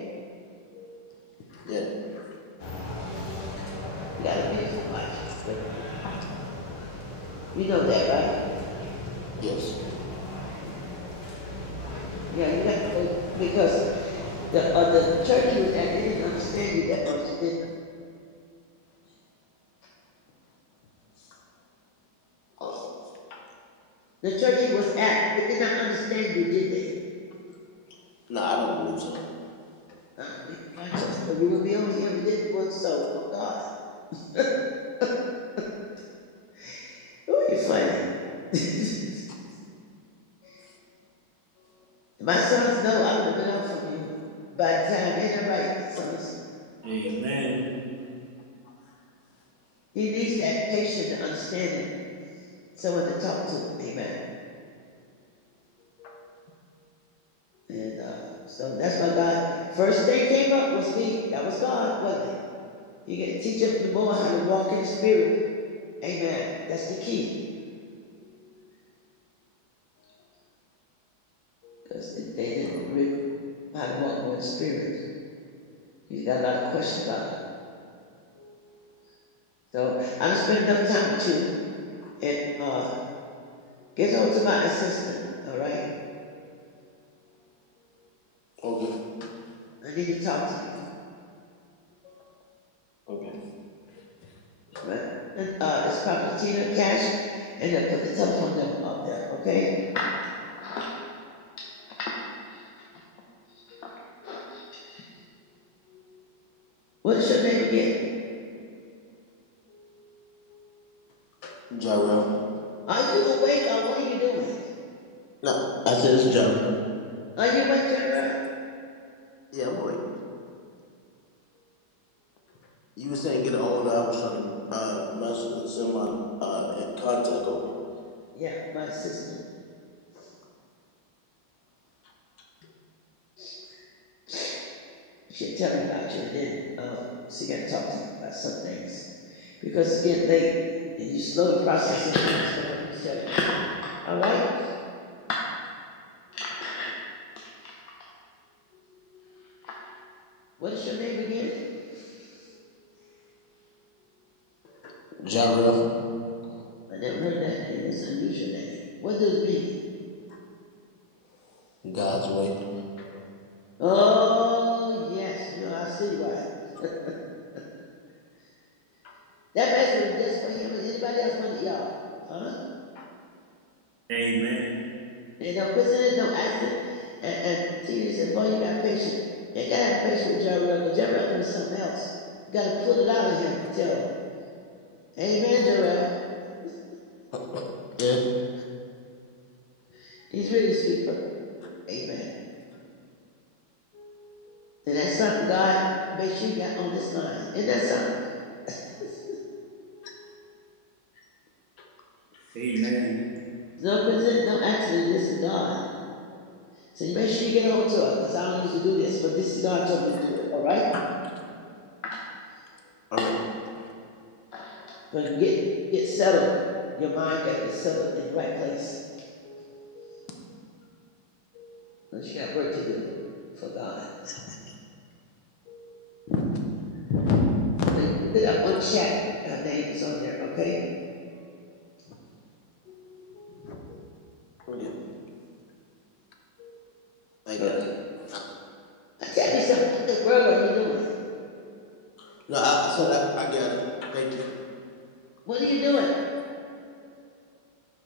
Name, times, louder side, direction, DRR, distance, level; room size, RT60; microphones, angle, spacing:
voice 1, 0.7-1.1 4.2-5.2 5.5-5.6 7.6-8.4 8.7-8.9 10.6-10.7 12.3-17.5 24.2-25.2 25.5-26.9 30.2-33.7 34.1-34.5 35.0-35.1 35.6-35.7 36.5-38.0 38.5-39.2 40.4-40.6 42.2-44.1 44.5-46.3 49.9-51.9 52.8-54.2 56.0-56.3 57.7-62.3 63.1-67.3 68.2-68.5 71.6-73.1 73.7-75.0 76.1-77.3 78.4-78.6 79.7-81.9 82.2-83.0 84.0-86.6 89.8-90.8 92.0-92.2 94.8-95.0 95.4-100.1 100.5-100.9 101.9-102.1 102.5-102.6 103.7-103.9 104.2-104.6 104.9-105.0 105.9-106.0 107.0-107.9 109.7-109.8 110.5-110.6 112.9-114.5 117.4-118.3 128.3-129.4 133.4-133.6 134.3-134.5 135.3-140.5 141.0-144.7 145.3-145.4 146.3-146.9 149.2-149.8 150.6-151.6 151.9-152.3 156.9-159.7 163.8-166.4 166.8-167.1 167.5-167.6 169.5-171.9 172.3-172.6 175.4-179.1 179.5-182.1 182.5-184.1 185.2-186.1 186.6-186.7 189.9-191.1 191.9-192.3 193.9-194.2 194.9-195.8 196.1-198.1 198.7-200.2 203.8-205.8 206.3-206.4 206.9-210.8 212.0-212.2 214.5-215.5 215.9-216.5 217.0-219.0 219.4-220.3 221.5-221.9 222.1-224.1 225.7-226.1 228.0-228.1 228.3-230.8 231.3-231.5 232.9-234.0 236.6-236.8 237.6-237.9 239.2-241.0 245.5-246.1, left 4 dB, 70° left, -2 dB, 1.3 m, -26 dB
voice 2, 1.5-2.4 3.2-3.3 6.0-6.2 9.4-10.0 22.6-22.9 23.3-23.4 28.3-29.2 30.3-30.4 30.7-31.1 46.8-46.9 56.0-56.1 72.6-72.8 88.6-89.3 93.1-93.4 94.7-94.9 111.4-112.9 115.4-115.6 115.9-116.7 119.5-120.0 123.0-127.8 130.2-130.3 154.8-155.9 156.4-156.6 161.8-163.2 173.0-173.1 187.3-187.7 188.0-188.4 191.6-191.7 192.7-192.8 200.0-200.1 201.8-201.9 202.8-202.9 210.9-211.0 213.1-213.3 213.8-213.9 224.2-224.6 226.3-226.6 227.1-227.4 227.7-227.9 233.6-233.8 234.6-235.1 237.5-237.8 238.3-238.5 242.2-244.5, left 3 dB, 85° left, 1 dB, 1.7 m, -27 dB
sound 1, 2.6-16.7, left 1 dB, 45° left, 0.9 m, -36 dB
voice 3, 46.8-47.6 174.1-174.8 202.5-203.2, right 3 dB, 75° right, -2 dB, 1.8 m, -27 dB
9.9 x 4.5 x 3.2 m, 2.3 s
omnidirectional pair, 2.2 m